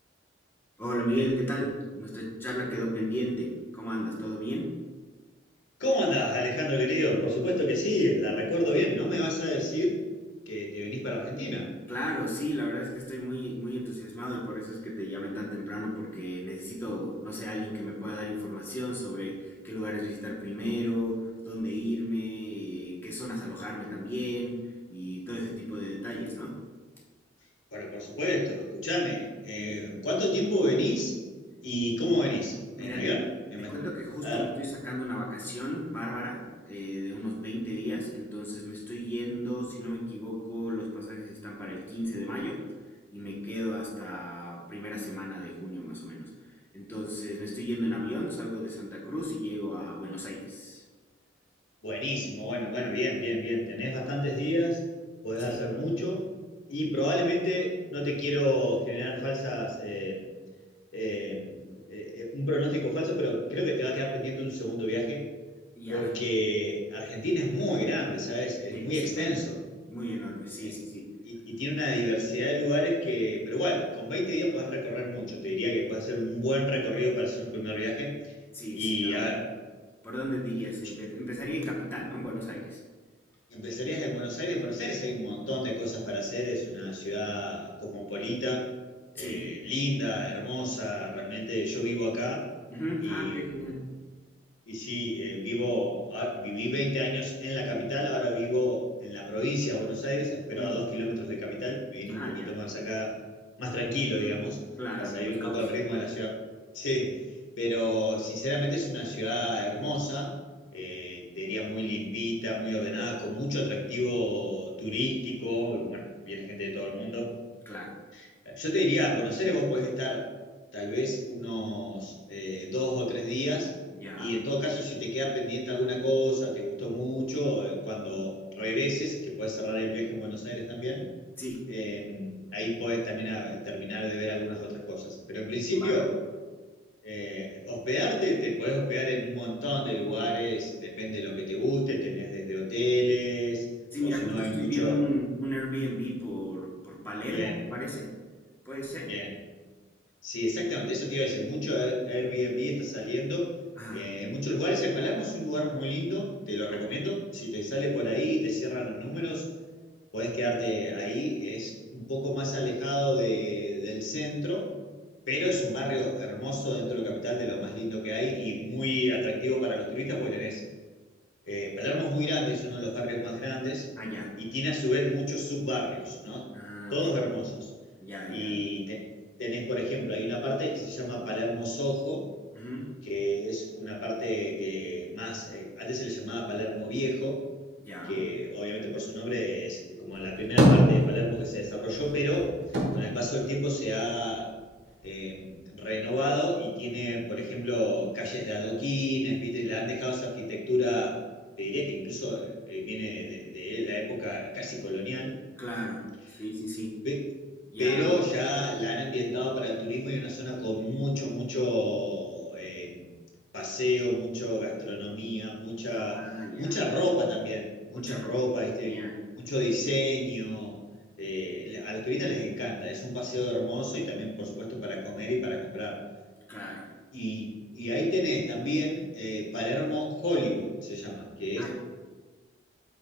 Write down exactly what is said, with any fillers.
Hola Miguel, ¿qué tal? Nuestra charla quedó pendiente. ¿Cómo andas? ¿Todo bien? ¿Cómo andás, Alejandro querido? Por supuesto que sí, la recuerdo bien. No me vas a decir que te venís para Argentina. Claro, sí, la verdad es que estoy muy, muy entusiasmado y por eso es que te llamé tan temprano porque necesito, no sé, alguien que me pueda dar información sobre qué lugares visitar primero, dónde irme, qué zonas alojarme también y todo ese tipo de detalles, ¿no? Pero por supuesto, escúchame. eh, ¿cuánto tiempo venís y cómo venís? ¿En Mira, te, avión? ¿En te ma- cuento que justo me Ah, estoy sacando una vacación bárbara eh, de unos veinte días, entonces me estoy yendo, si no me equivoco, los pasajes están para el quince de mayo y me quedo hasta primera semana de junio más o menos. Entonces me estoy yendo en avión, salgo de Santa Cruz y llego a Buenos Aires. buenísimo, bueno, bueno, bien, bien, bien. Tenés bastantes días, podés hacer mucho y probablemente no te quiero generar falsas, eh, eh, eh, un pronóstico falso, pero creo que te va a quedar pendiente un segundo viaje Ya, porque Argentina es muy grande, ¿sabes? Es muy extenso. excelente, muy enorme, sí, sí, sí. Y, y tiene una diversidad de lugares que, pero bueno, con veinte días puedes recorrer mucho. Te diría que puede ser un buen recorrido para hacer un primer viaje. Sí, sí, Y la a verdad. ver, ¿Por dónde dirías? Empe- Empezaría en Capital, ¿no? En Buenos Aires. empezarías en Buenos Aires. Buenos Aires hay un montón de cosas para hacer. Es una ciudad cosmopolita, Sí. eh, linda, hermosa. Realmente yo vivo acá Ujú. Ah, qué y, genial. y sí, eh, vivo, ah, viví veinte años en la capital. Ahora vivo en la provincia de Buenos Aires, pero a dos Mm. kilómetros de capital. Me vine un Ah, poquito ya. más acá, más tranquilo, digamos, para Claro, salir menos un poco del caos. ritmo de la ciudad. Sí, pero sinceramente es una ciudad hermosa, eh, te diría muy limpita, muy ordenada, con mucho atractivo turístico. Bueno, viene gente de todo el mundo. Claro. Yo te diría, Buenos Aires vos podés estar tal vez unos eh, dos o tres días y Ya. en todo caso si te queda pendiente alguna cosa, te gustó mucho, eh, cuando regreses, que puedes cerrar el viaje en Buenos Aires también, Sí. eh, ahí podés también a- terminar de ver algunas otras cosas. Pero en principio, Vale. eh, hospedarte, te puedes hospedar en un montón de lugares, depende de lo que te guste, tenés desde hoteles, Sí, o mira, si no justo hay estoy viendo mucho. un, un Airbnb por, por Palermo, me Bien, parece. Puede ser. bien. Sí, exactamente, eso te iba a decir. Mucho Airbnb está saliendo Ajá. eh, en muchos lugares. El Palermo es un lugar muy lindo, te lo recomiendo. Si te sale por ahí, te cierran los números, podés quedarte ahí. Es un poco más alejado de- del centro, pero es un barrio hermoso dentro de la capital, de lo más lindo que hay y muy atractivo para los turistas, porque tenés, eh, Palermo es muy grande, es uno de los barrios más grandes Allá. y tiene a su vez muchos subbarrios, ¿no? Ah, Todos ok. hermosos. Ya, ya. Y te- tenés, por ejemplo, hay una parte que se llama Palermo Soho, Ujú. que es una parte que más, eh, antes se le llamaba Palermo Viejo, Ya. que obviamente por su nombre es como la primera parte de Palermo que se desarrolló, pero con el paso del tiempo se ha eh, renovado y tiene, por ejemplo, calles de adoquines, ¿viste? Le han dejado esa arquitectura, te diría que incluso eh, viene de, de la época casi colonial, Claro. Sí, sí, sí. pe- Ya. pero ya la han ambientado para el turismo y una zona con mucho, mucho eh, paseo, mucho gastronomía, mucha, Ah, ya. mucha ropa también, mucha Mucha ropa. ropa, ¿viste? Genial. Mucho diseño. Eh, a los turistas les encanta, es un paseo hermoso y también, por supuesto, para comer y para comprar. Claro. Y, y ahí tenés también eh, Palermo Hollywood, se llama, que es Ah,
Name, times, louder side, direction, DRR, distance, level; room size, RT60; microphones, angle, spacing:
voice 1, 0.8-4.8 11.9-26.6 32.8-33.1 33.6-42.6 43.1-46.3 46.7-50.8 55.4-55.6 56.9-57.1 65.8-66.1 68.7-69.3 69.9-71.1 78.5-79.3 80.0-82.8 89.1-89.5 92.7-93.8 100.5-100.7 102.1-102.5 104.8-105.7 117.7-117.9 123.9-124.4 131.4-131.6 135.7-136.1 143.9-148.1 148.6-149.1 153.8-154.0 156.6-156.8 174.0-174.3 176.5-177.2 178.0-178.6 182.5-182.9 187.8-188.2 205.6-207.0 207.7-208.1 215.9-216.8 217.9-218.3 218.8-219.2 226.5-226.9 231.6-231.7, equal, 10° left, -4 dB, 1.0 m, -35 dB
voice 2, 5.8-10.0 10.5-11.7 27.7-31.1 31.6-33.8 34.2-34.5 51.8-54.8 55.2-56.2 56.7-60.3 60.9-65.2 65.9-69.6 70.6-70.8 71.2-78.3 78.7-79.4 83.5-88.7 89.1-92.4 93.0-93.7 94.7-103.1 103.6-104.6 105.0-106.4 106.7-107.2 107.6-110.3 110.7-117.3 118.1-120.2 120.7-123.7 124.2-131.1 131.7-136.1 137.0-143.7 144.0-145.0 147.2-147.6 149.1-149.3 150.2-153.5 153.9-159.4 160.1-164.7 165.3-170.6 171.5-173.9 174.4-176.4 176.9-177.7 178.3-179.0 179.4-182.2 183.0-187.3 188.0-192.5 192.9-194.5 195.0-201.2 201.6-205.3 207.0-207.2 207.8-213.1 213.5-216.3 216.6-219.0 219.3-220.8 221.2-226.0 227.1-231.7, left 1 dB, 85° left, 0 dB, 1.5 m, -30 dB
sound 1, 190.1-191.6 191.9-194.3 194.7-195.6, equal, 65° right, 1.4 m, -24 dB
8.5 x 5.7 x 2.3 m, 1.4 s
head